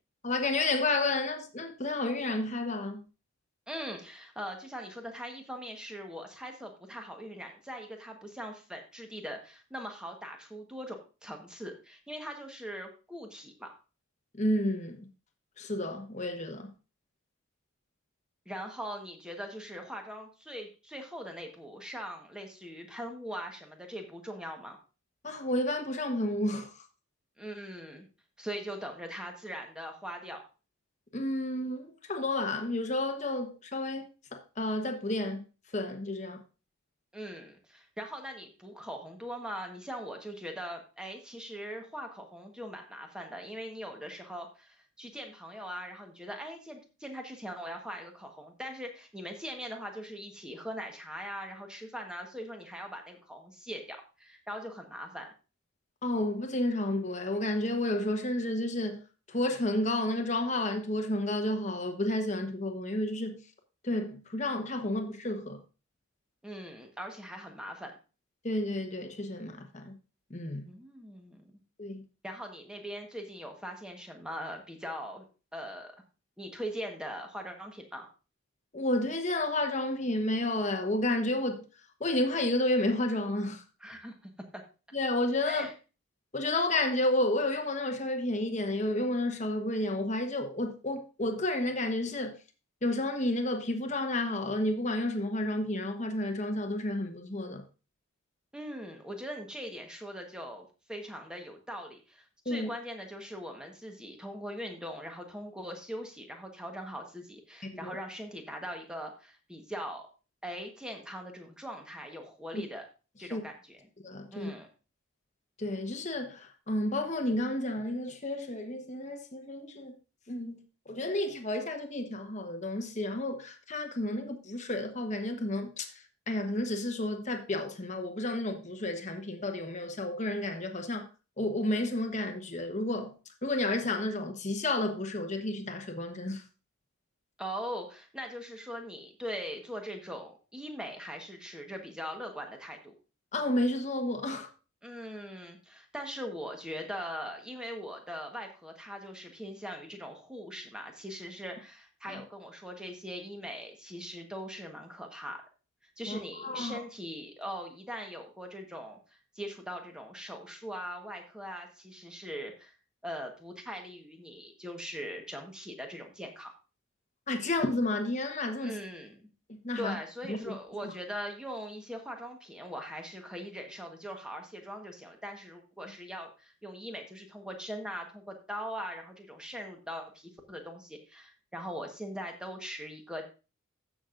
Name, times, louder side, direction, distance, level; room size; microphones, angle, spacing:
voice 1, 0.2-3.0 14.4-15.1 15.6-16.7 25.2-26.7 31.1-34.1 34.3-35.4 35.7-36.4 56.0-59.0 59.3-63.4 63.8-65.6 68.4-69.9 70.3-70.6 71.8-72.0 78.7-81.6 82.0-83.6 84.9-85.7 86.3-92.4 92.8-97.6 102.5-102.7 107.6-108.0 112.5-112.6 113.3-113.4 114.0-114.5 115.6-119.9 120.3-120.6 120.9-125.9 126.3-131.1 131.4-133.1 133.4-136.4 143.3-144.5 152.1-152.2 156.1-156.8 167.3-168.8 169.6-170.0 170.3-170.5, left 1 dB, 35° left, 1.1 m, -31 dB
voice 2, 3.7-13.7 18.5-24.8 27.4-28.1 28.4-30.4 37.1-55.3 66.4-67.9 70.6-71.6 72.2-75.3 75.5-75.9 76.4-78.1 83.8-84.6 85.4-85.7 98.5-110.1 110.4-112.9 113.2-113.8 114.3-114.7 137.4-142.9 144.8-155.4 156.0-159.0 159.3-162.8 163.0-166.5 168.6-169.3 169.8-183.2, equal, 5° right, 1.2 m, -41 dB
15.5 x 6.2 x 2.5 m
head